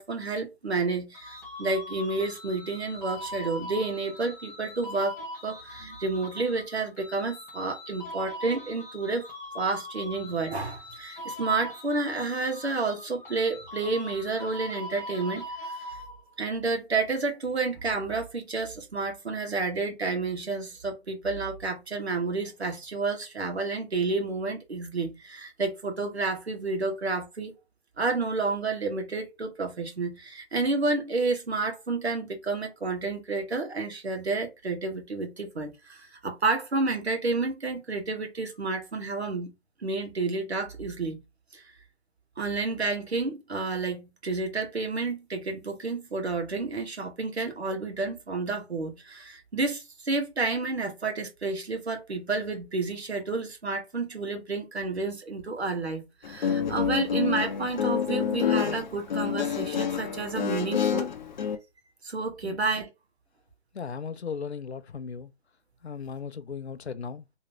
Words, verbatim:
phone help manage like emails, meeting, and work schedule. They enable people to work uh, remotely, which has become a fa- important in today's fast-changing world. Smartphone ha- has uh, also play play a major role in entertainment, and uh, that is a two and camera features. Smartphone has added dimensions, so people now capture memories, festivals, travel, and daily movement easily. Like photography, videography are no longer limited to professional. Anyone a smartphone can become a content creator and share their creativity with the world. Apart from entertainment and creativity, smartphone have a made daily tasks easily. Online banking, uh, like digital payment, ticket booking, food ordering, and shopping can all be done from the home. This save time and effort, especially for people with busy schedules. Smartphone truly bring convenience into our life. Uh, well, in my point of view, we had a good conversation, such as a meaningful. So, okay, bye. Yeah, I'm also learning a lot from you. Um, I'm also going outside now.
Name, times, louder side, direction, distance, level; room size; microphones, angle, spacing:
voice 1, 0.0-9.3 9.5-16.0 16.4-27.5 28.0-39.5 39.8-41.2 41.5-41.6 42.4-61.1 62.0-62.9, right 3 dB, 80° right, 1.7 m, -30 dB
sound 1, 1.1-16.4, left 1 dB, 10° left, 1.3 m, -41 dB
Guitar, 56.2-61.6, left 7 dB, 45° left, 0.7 m, -28 dB
voice 2, 63.7-65.3 65.8-67.3, left 6 dB, 80° left, 0.6 m, -36 dB
3.7 x 3.2 x 3.0 m
figure-of-eight pair, 135°, 32 cm